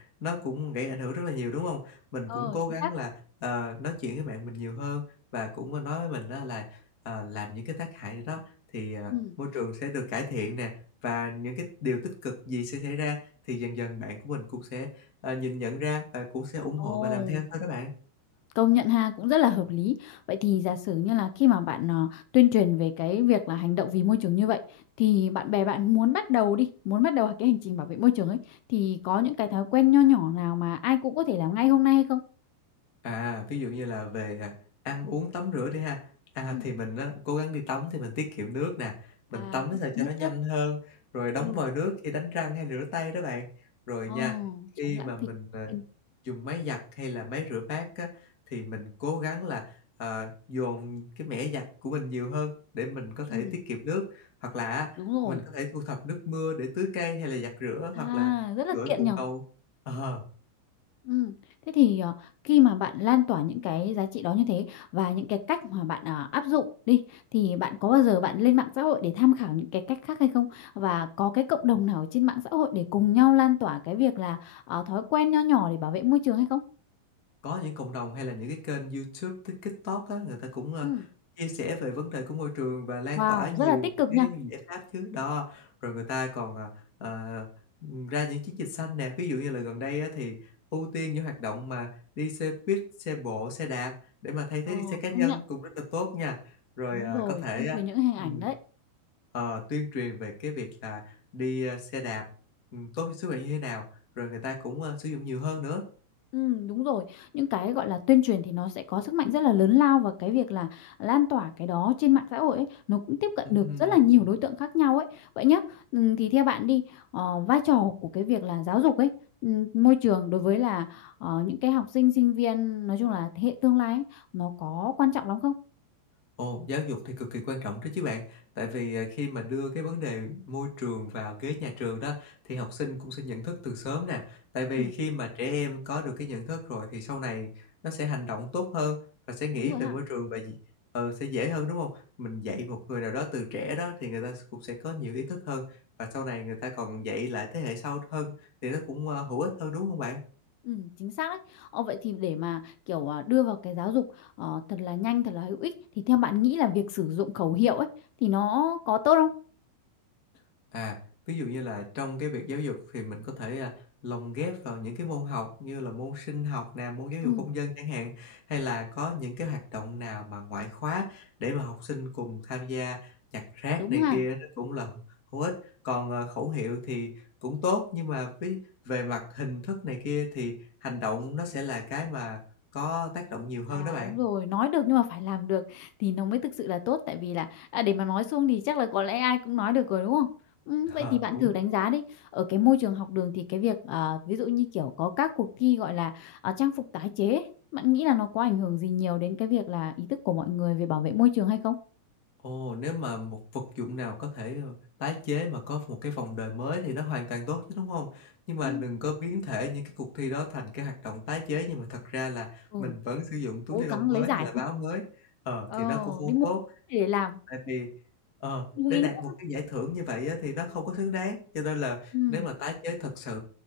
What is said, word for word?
Nó cũng gây ảnh hưởng rất là nhiều, đúng hông? Mình cũng Ờ, cố chính gắng xác. là, ờ, nói chuyện với bạn mình nhiều hơn và cũng, ơ, nói với mình á là, ờ, làm những cái tác hại đó thì, ờ, Ừm. môi trường sẽ được cải thiện nè, và những cái điều tích cực gì sẽ xảy ra thì dần dần bạn của mình cũng sẽ, ờ, nhìn nhận ra và cũng sẽ ủng hộ và làm theo Ồ. thôi đó bạn. Công nhận ha, cũng rất là hợp lý. Vậy thì giả sử như là khi mà bạn, ờ, tuyên truyền về cái việc là hành động vì môi trường như vậy, thì bạn bè bạn muốn bắt đầu đi, muốn bắt đầu cái hành trình bảo vệ môi trường ấy, thì có những cái thói quen nho nhỏ nào mà ai cũng có thể làm ngay hôm nay hay không? À, ví dụ như là về, à, ăn uống, tắm rửa đi ha. À, Ừm. thì mình á cố gắng đi tắm thì mình tiết kiệm nước nè, mình À, tắm sao cho nó nhất nhất. nhanh hơn, rồi đóng Ừm. vòi nước khi đánh răng hay rửa tay đó bạn. Rồi Ồ, nha, chống khi lãng mà phí. mình, ờ, Ừm. dùng máy giặt hay là máy rửa bát á, thì mình cố gắng là, ờ, dồn cái mẻ giặt của mình nhiều hơn để mình có thể Ừm. tiết kiệm nước. Hoặc là á, Đúng mình rồi. có thể thu thập nước mưa để tưới cây hay là giặt rửa hoặc là À, rất là gửi tiện nhỉ? bồn cầu. Ờ. Ừm, thế thì, ờ, khi mà bạn lan tỏa những cái giá trị đó như thế và những cái cách mà bạn, à, áp dụng đi, thì bạn có bao giờ bạn lên mạng xã hội để tham khảo những cái cách khác hay không? Và có cái cộng đồng nào ở trên mạng xã hội để cùng nhau lan tỏa cái việc là, ờ, thói quen nho nhỏ để bảo vệ môi trường hay không? Có những cộng đồng hay là những cái kênh YouTube, Tik TikTok á, người ta cũng, ơ, Ừm. chia sẻ về vấn đề của môi trường và lan tỏa Wow, rất là nhiều tích cực nha! cái giải pháp chứ. Đó, rồi người ta còn, ờ, ờ, ừm, ra những chiến dịch xanh nè, ví dụ như là gần đây á thì ưu tiên những hoạt động mà đi xe buýt, xe bộ, xe đạp để mà thay thế đi xe Ờ, cá công nhận. nhân cũng rất là tốt nha. Rồi, Đúng ờ, có rồi, thể tuyên á, truyền những hình ảnh ừm, đấy. ờ, tuyên truyền về cái việc là đi, ơ, xe đạp, ừm, tốt cho sức khỏe như thế nào, rồi người ta cũng, ơ, sử dụng nhiều hơn nữa. Ừm, đúng rồi. Những cái, gọi là, tuyên truyền thì nó sẽ có sức mạnh rất là lớn lao và cái việc là lan tỏa cái đó trên mạng xã hội ấy, nó cũng tiếp cận được rất là nhiều Ừm. đối tượng khác nhau ấy. Vậy nhá, ừm, thì theo bạn đi, ờ, vai trò của cái việc là giáo dục ấy, ừm, môi trường đối với là, ờ, những cái học sinh, sinh viên, nói chung là thế hệ tương lai ấy, nó có quan trọng lắm không? Ồ, giáo dục thì cực kỳ quan trọng đó chứ bạn. Tại vì, à, khi mà đưa cái vấn đề môi trường vào ghế nhà trường đó, thì học sinh cũng sẽ nhận thức từ sớm nè. Tại vì Ừm. khi mà trẻ em có được cái nhận thức rồi thì sau này nó sẽ hành động tốt hơn và sẽ Đúng nghĩ rồi về ha. môi trường và gì ừ, sẽ dễ hơn, đúng hông? Mình dạy một người nào đó từ trẻ đó thì người ta s cũng sẽ có nhiều ý thức hơn, và sau này người ta còn dạy lại thế hệ sau hơn thì nó cũng, ơ, hữu ích hơn, đúng hông bạn? Ừm, chính xác đấy. Ờ, vậy thì để mà, kiểu, ờ, đưa vào cái giáo dục, ờ, thật là nhanh, thật là hữu ích, thì theo bạn nghĩ là việc sử dụng khẩu hiệu ấy, thì nó có tốt không? À, ví dụ như là trong cái việc giáo dục thì mình có thể, à, lồng ghép vào những cái môn học như là môn Sinh học nè, môn Giáo dục Ừm. Công dân chẳng hạn, hay là có những cái hoạt động nào mà ngoại khóa để mà học sinh cùng tham gia nhặt rác Đúng này ha. kia nó cũng là hữu ích. Còn, ờ, khẩu hiệu thì cũng tốt, nhưng mà ví về mặt hình thức này kia thì hành động nó sẽ là cái mà có tác động nhiều hơn đó À, đúng bạn. rồi, nói được nhưng mà phải làm được thì nó mới thực sự là tốt, tại vì là, à, để mà nói suông thì chắc là có lẽ ai cũng nói được rồi, đúng không? Ừm, vậy thì Ờ, bạn thử đúng. đánh giá đi, ở cái môi trường học đường thì cái việc, ờ, ví dụ như, kiểu, có các cuộc thi, gọi là, ờ, trang phục tái chế ấy, bạn nghĩ là nó có ảnh hưởng gì nhiều đến cái việc là ý thức của mọi người về bảo vệ môi trường hay không? Ồ, nếu mà một vật dụng nào có thể, ơ, tái chế mà có một cái vòng đời mới thì nó hoàn toàn tốt chứ, đúng hông? Nhưng mà Ừm. đừng có biến thể những cái cuộc thi đó thành cái hoạt động tái chế, nhưng mà thật ra là Ừ. mình vẫn sử dụng túi Cố ni lông gắng lấy mới hay giải là báo mới, ờ, thì nó cũng Ờ, đi không mua tốt. để làm. Tại vì, ờ, để đạt một cái giải thưởng như vậy á thì nó không có xứng đáng, cho nên là nếu Ừm. mà tái chế thật sự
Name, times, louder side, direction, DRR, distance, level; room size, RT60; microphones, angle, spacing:
voice 1, 0.0-3.1 3.4-5.0 5.3-6.8 7.0-10.7 11.0-17.9 33.0-34.5 34.8-36.1 36.3-43.5 43.9-44.3 44.8-45.7 46.2-58.3 58.7-59.4 59.8-60.2 77.4-81.0 81.4-86.7 87.0-87.5 87.8-91.9 92.1-94.0 94.2-96.4 96.8-97.8 98.2-98.4 99.3-102.3 102.7-103.9 104.1-105.9 113.4-114.0 126.4-139.0 139.3-140.6 140.9-148.3 148.6-150.2 160.7-161.0 161.3-175.0 175.3-175.6 175.8-182.4 182.7-184.2 190.9-191.6 202.4-215.0 215.4-216.6 217.5-217.9 218.4-223.4, left 5 dB, 35° left, 2 dB, 1.5 m, -33 dB
voice 2, 16.8-17.4 18.6-24.6 25.0-28.4 28.7-32.2 36.5-36.7 39.3-39.6 40.0-40.3 41.4-41.6 44.1-45.0 45.7-45.8 53.3-53.6 55.0-55.4 58.0-59.2 61.1-61.3 61.7-62.1 62.5-76.6 80.8-81.0 83.2-84.3 94.7-95.4 96.9-98.6 106.3-119.1 119.4-125.5 134.8-134.9 139.5-139.9 150.6-155.7 156.1-157.9 158.2-159.3 167.2-167.5 173.8-174.2 183.7-190.3 190.7-192.0 192.3-197.5 197.7-201.8 208.6-208.8 212.7-212.9 213.7-214.5 215.7-216.5 216.9-217.4 218.8-219.1 222.1-222.5, left 14 dB, 80° left, 10 dB, 3.1 m, -25 dB
11.5 x 9.0 x 4.6 m, 0.40 s
omnidirectional pair, 5.6 m